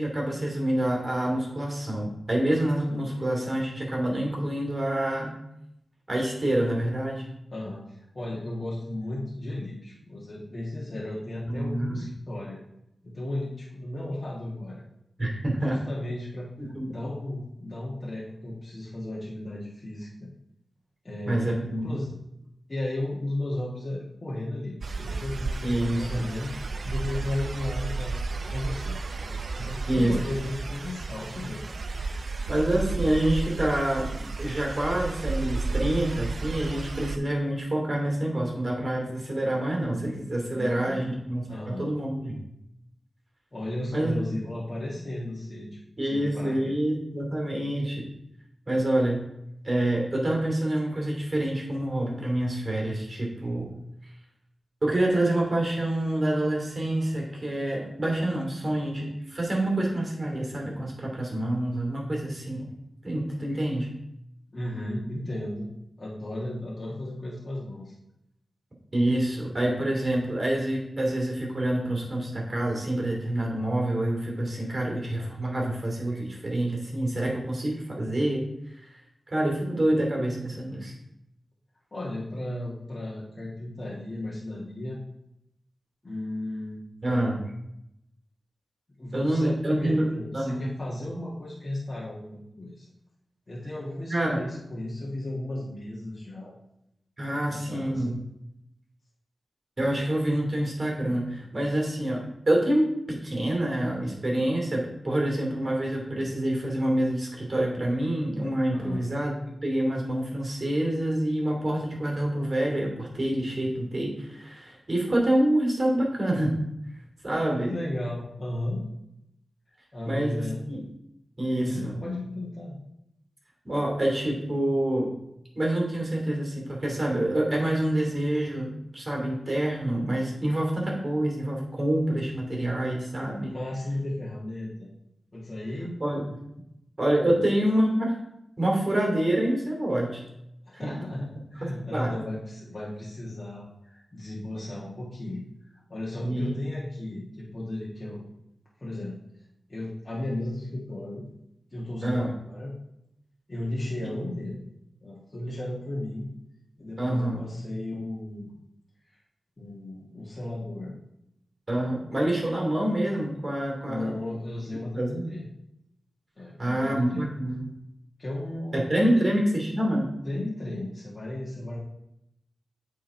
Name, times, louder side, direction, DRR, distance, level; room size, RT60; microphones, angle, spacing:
voice 1, 0.0-5.3 6.1-7.3 11.5-12.0 15.2-15.8 16.6-16.9 21.3-22.0 25.6-26.3 29.9-30.2 32.5-42.4 43.9-44.2 46.0-48.1 48.7-49.2 49.6-53.7 54.8-62.6 63.0-63.9 68.9-79.0 79.3-80.9 87.0-87.5 89.1-90.7 94.1-94.4 97.2-98.1 99.8-109.3 109.6-116.6 117.2-117.7 120.0-120.8 121.4-122.0 123.6-125.1 125.5-133.5 136.0-136.2 137.0-138.1 138.6-140.2 140.8-141.0 141.6-142.2 146.2-146.6 152.0-152.3 154.0-154.1 157.0-157.5 161.7-164.1 165.0-165.3 166.6-167.7 168.7-170.1, right 1 dB, 40° right, -1 dB, 2.7 m, -27 dB
voice 2, 7.5-12.6 13.0-14.8 15.6-20.3 21.0-22.2 22.7-26.5 26.8-28.2 28.5-32.5 40.5-41.1 41.5-42.0 43.5-46.8 64.5-65.7 66.0-67.9 81.9-85.0 86.0-86.8 89.0-92.9 93.5-96.5 97.5-98.1 108.7-109.1 117.3-118.8 119.9-120.6 121.6-122.8 133.5-134.9 135.3-136.0 137.2-137.4 140.7-145.4 145.9-148.3 148.8-149.2 149.7-151.3 151.7-152.7 153.5-154.6 155.0-156.3 156.8-158.5 159.6-161.0 163.9-165.5 166.4-167.3 168.2-168.9 169.1-169.2 170.2-171.8, left 1 dB, 45° left, -6 dB, 1.7 m, -35 dB
sound 1, 24.8-37.2, right 3 dB, 70° right, 0.4 m, -33 dB
8.3 x 3.7 x 4.4 m, 0.82 s
cardioid pair, 50°, 0 cm